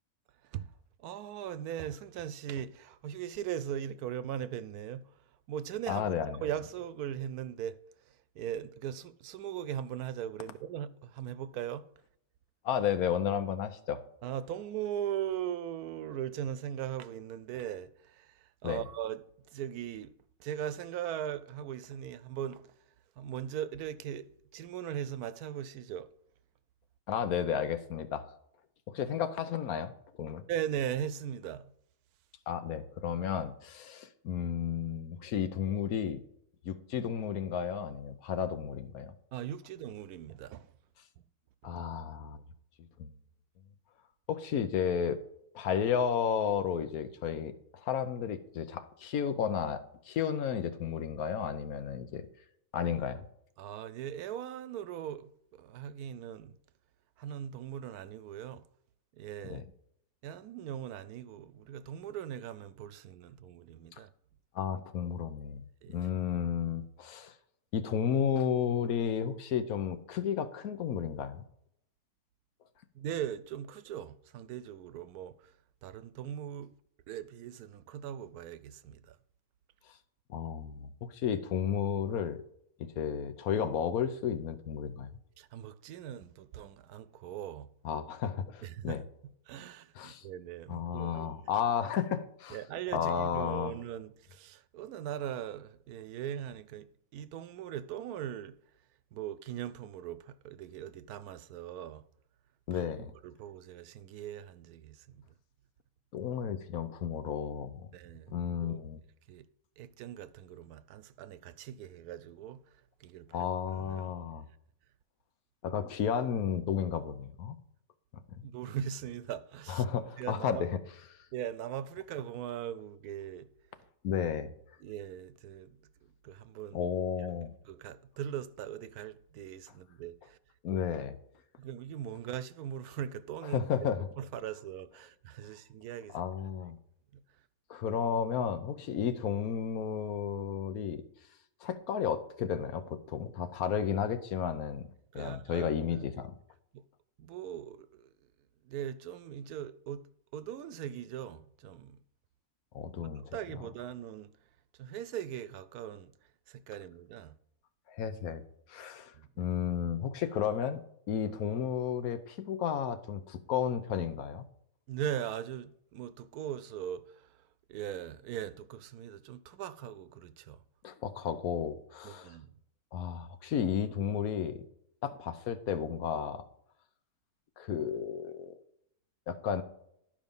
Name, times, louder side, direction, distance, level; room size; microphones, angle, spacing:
voice 1, 1.0-5.1 5.5-6.1 6.4-7.8 8.4-11.9 14.2-20.1 20.4-22.7 23.2-24.3 24.5-26.1 30.5-31.7 39.3-40.7 41.6-41.7 53.6-55.3 55.6-56.5 57.2-58.6 59.2-59.6 60.2-64.1 65.8-66.1 72.9-75.5 75.8-76.7 77.1-79.2 85.4-87.7 88.6-89.0 89.5-91.4 92.5-98.5 99.1-102.0 102.7-102.9 103.2-105.2 107.9-108.8 109.3-109.5 109.8-112.6 113.0-113.5 113.7-114.1 118.4-119.8 120.2-120.6 121.3-123.5 124.8-125.8 126.2-126.9 127.3-130.4 130.7-130.8 131.6-133.6 134.2-136.3 137.1-137.2 145.1-145.7 146.0-146.2 146.7-146.8 147.2-148.1 148.6-150.1 150.3-152.0 153.2-154.3 154.8-156.1 156.5-157.4 159.1-159.3 164.9-167.4 167.7-170.6 172.0-172.5, right 10 dB, 85° right, 1.1 m, -39 dB
voice 2, 5.9-6.4 12.6-14.0 18.6-18.8 27.1-28.2 28.9-29.9 30.2-30.4 32.5-36.2 36.6-39.1 41.6-42.4 43.0-43.1 44.3-45.2 45.5-47.5 47.8-52.2 52.7-53.2 59.5-59.6 64.5-65.6 65.9-67.3 67.7-71.4 80.3-82.4 82.8-85.1 87.8-89.0 90.0-90.2 90.7-92.6 92.9-93.7 102.7-103.1 106.1-107.9 108.3-109.0 113.3-114.5 115.6-117.6 118.4-118.5 119.7-120.8 124.0-124.5 126.7-127.5 130.6-131.2 133.5-134.1 136.1-136.8 137.7-141.0 141.6-144.9 145.1-146.3 152.7-153.2 157.9-158.4 158.7-160.8 161.1-164.4 170.8-172.3 172.9-174.7 175.0-176.4 177.6-178.5 179.3-179.6, left 8 dB, 75° left, 1.2 m, -32 dB
11.5 x 5.2 x 5.4 m
omnidirectional pair, 1.6 m